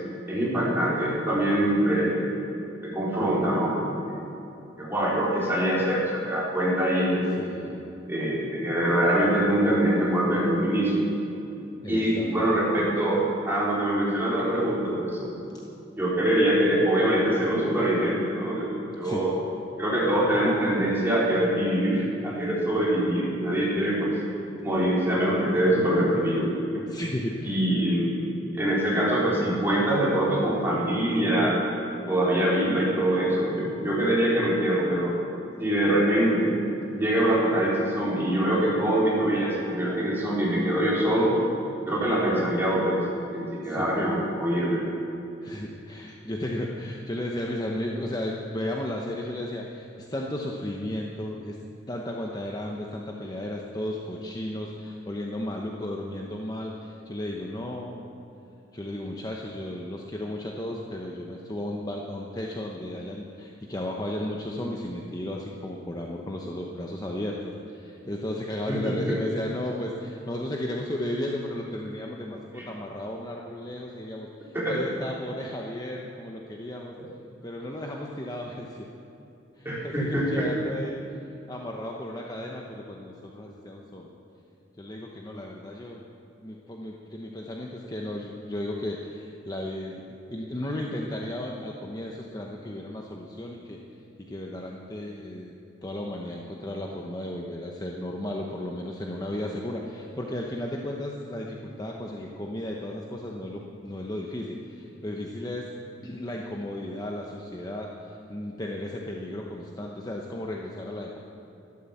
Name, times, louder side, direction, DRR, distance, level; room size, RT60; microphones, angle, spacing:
voice 1, 0.3-2.2 2.8-3.9 4.8-7.3 8.1-11.1 11.9-15.3 16.0-19.3 19.8-24.1 24.6-26.9 27.4-31.6 32.1-35.2 35.6-36.5 36.9-41.4 41.9-43.0 43.3-44.8 68.7-69.1 72.6-72.7 74.5-74.8 79.6-80.5, right 1 dB, 10° right, -7 dB, 4.0 m, -24 dB
voice 2, 7.4-7.9 11.8-12.4 19.0-19.3 26.9-27.6 43.6-43.9 45.4-51.6 51.9-58.0 58.7-74.3 74.7-77.0 77.4-78.9 79.6-81.0 81.5-84.1 84.8-86.0 86.4-93.8 94.3-95.5 95.8-105.7 106.0-107.9 108.3-111.2, left 1 dB, 20° left, 0 dB, 0.9 m, -34 dB
12.5 x 12.0 x 7.2 m, 2.8 s
head